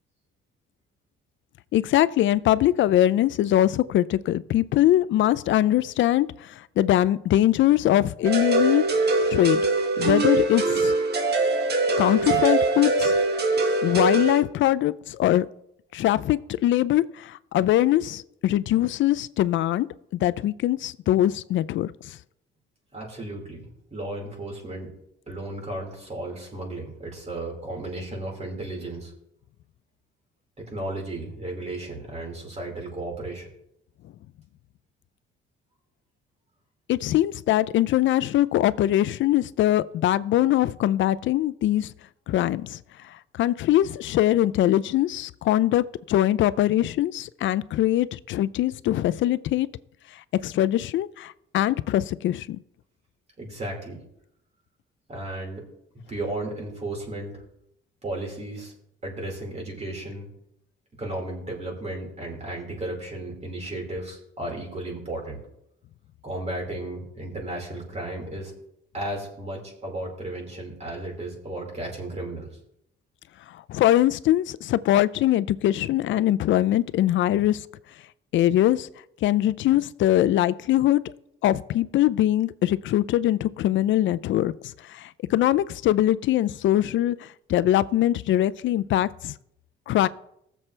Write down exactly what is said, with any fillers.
Exactly, and public awareness is also critical. People must understand the dam- dangers of illegal trade, whether it's counterfeit goods, wildlife products, or trafficked labor. Awareness reduces demand that weakens those networks. Absolutely. Law enforcement alone can't solve smuggling. It's a combination of intelligence, technology, regulation, and societal cooperation. It seems that international cooperation is the backbone of combating these crimes. Countries share intelligence, conduct joint operations, and create treaties to facilitate extradition and prosecution. Exactly. And beyond enforcement, policies addressing education, economic development, and anti corruption initiatives are equally important. Combating international crime is as much about prevention as it is about catching criminals. For instance, supporting education and employment in high risk areas can reduce the likelihood of people being recruited into criminal networks. Economic stability and social development directly impacts crime.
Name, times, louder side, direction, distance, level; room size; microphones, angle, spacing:
voice 1, 1.7-8.8 9.3-9.6 10.0-10.9 12.0-13.1 13.8-15.5 15.9-19.9 20.2-21.9 36.9-41.9 42.3-42.8 43.4-49.7 50.4-52.6 73.7-77.6 78.3-78.9 79.2-81.0 81.4-84.5 84.9-89.3 89.9-90.1, left 13 dB, 75° left, 0.5 m, -22 dB
panflute loop, 8.2-14.4, right 3 dB, 55° right, 1.7 m, -23 dB
voice 2, 22.9-24.9 25.3-29.1 30.6-33.5 53.4-54.0 55.1-55.7 56.1-57.4 58.0-58.7 59.0-60.3 61.0-65.4 66.2-68.5 68.9-72.5, right 1 dB, 35° right, 4.8 m, -34 dB
19.5 x 7.3 x 3.3 m
cardioid pair, 90°, 20 cm